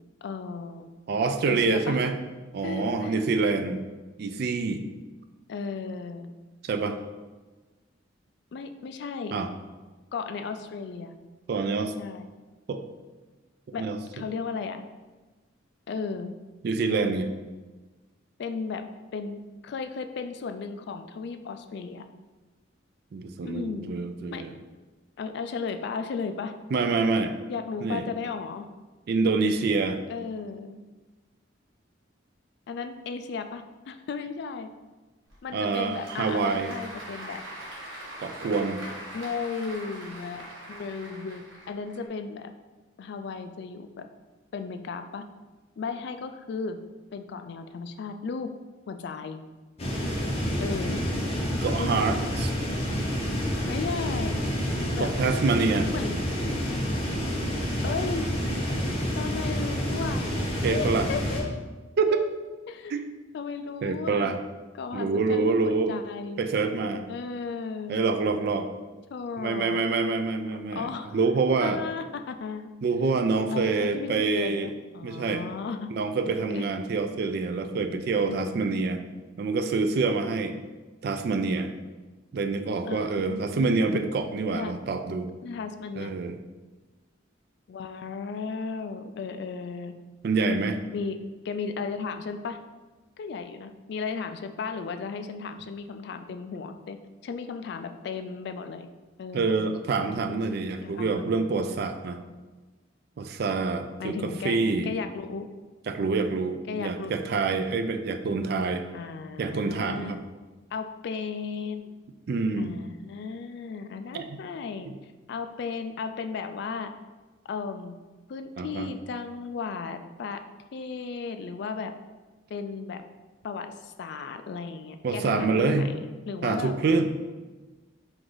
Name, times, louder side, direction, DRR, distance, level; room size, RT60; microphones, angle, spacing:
voice 1, 0.2-0.9 1.5-2.0 2.6-3.2 5.5-6.3 8.5-9.3 10.1-11.2 12.0-12.2 13.7-13.9 14.1-14.8 15.9-16.3 18.4-18.8 19.1-22.1 23.4-23.9 24.3-24.4 25.2-26.6 27.5-28.7 30.1-30.8 32.7-34.7 35.4-37.4 39.1-42.5 43.0-44.1 44.5-45.2 45.8-46.8 47.1-48.5 48.9-49.4 50.6-51.1 51.8-52.4 53.7-54.4 54.9-55.1 55.9-56.2 57.8-58.3 59.2-60.2 60.6-61.6 62.1-62.3 62.7-63.0 63.3-64.4 64.7-66.5 67.1-68.0 69.1-69.9 70.5-71.2 71.6-72.7 73.5-75.9 76.5-76.6 77.7-78.6 82.9-83.9 84.5-84.7 85.4-86.2 87.7-90.0 90.9-91.2 91.4-92.6 93.2-97.0 97.2-98.9 99.2-99.7 100.8-101.4 104.0-104.6 104.8-105.5 106.7-107.1 108.9-110.2 110.7-112.0 112.6-114.9 115.3-116.9 117.4-118.0 118.3-120.4 120.7-121.9 122.5-123.0 123.4-125.9 126.3-126.7, left 5 dB, 60° left, 8 dB, 0.3 m, -35 dB
voice 2, 1.1-2.2 2.5-3.8 4.2-4.8 6.6-7.0 9.3-9.5 11.5-11.9 12.7-12.8 13.8-14.0 16.6-17.3 23.1-24.5 26.7-27.3 27.8-28.0 29.1-30.0 35.5-36.7 38.2-38.8 51.6-52.5 55.0-55.9 60.6-61.1 62.0-62.2 62.9-63.0 63.8-64.4 64.9-65.9 66.4-67.0 67.9-68.7 69.4-71.8 72.8-74.7 75.0-75.4 75.9-79.0 79.4-80.6 81.0-81.7 82.3-85.3 86.0-86.4 90.2-90.8 99.3-102.2 103.2-104.9 105.9-108.9 109.4-110.2 112.3-112.8 114.1-114.4 118.6-118.9 125.0-125.9 126.4-127.1, right 4 dB, 55° right, 8 dB, 0.3 m, -26 dB
Applause / Crowd, 35.3-42.0, right 1 dB, 90° right, 1.3 m, -42 dB
sound 1, 49.8-61.4, equal, 30° left, 0.8 m, -28 dB
4.8 x 2.6 x 3.8 m, 1.2 s
head